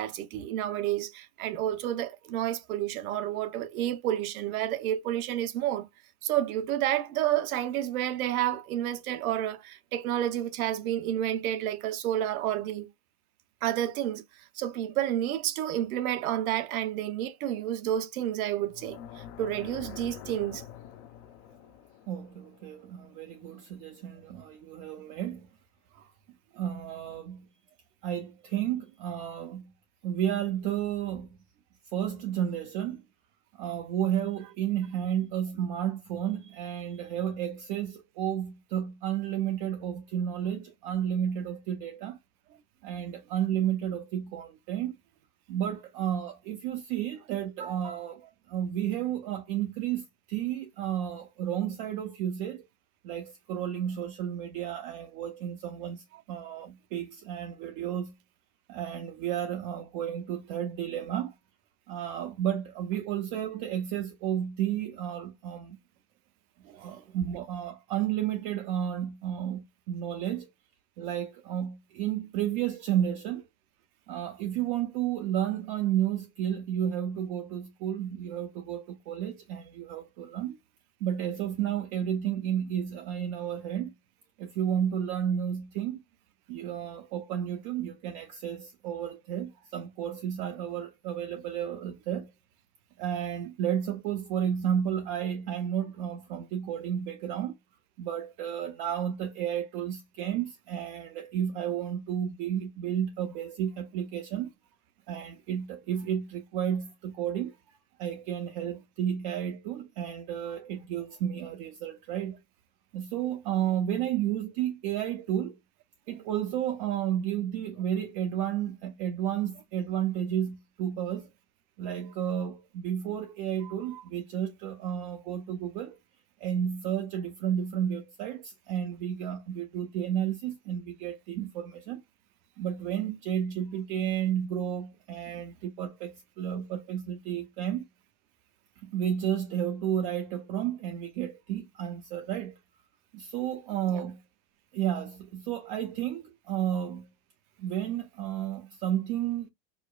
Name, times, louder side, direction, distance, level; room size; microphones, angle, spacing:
voice 1, 0.0-5.9 6.2-12.9 13.6-20.6 66.7-67.0 123.6-124.0, right 12 dB, 75° right, 0.8 m, -30 dB
sound 1, 18.6-23.8, left 10 dB, 45° left, 0.5 m, -47 dB
voice 2, 22.1-25.5 26.5-27.5 28.0-29.7 30.0-31.4 31.9-33.0 33.6-42.2 42.8-45.0 45.5-52.6 53.0-58.1 58.7-61.3 61.9-65.8 66.8-70.5 71.0-73.4 74.1-80.6 81.0-83.9 84.4-86.0 86.5-92.3 93.0-97.6 98.0-104.5 105.1-107.6 108.0-112.4 112.9-115.6 116.1-121.3 121.8-126.0 126.4-132.0 132.6-137.9 138.8-142.5 143.1-144.2 144.7-147.1 147.6-149.5, right 10 dB, 35° right, 0.4 m, -32 dB
4.7 x 2.2 x 2.2 m
supercardioid pair, 150°, 43 cm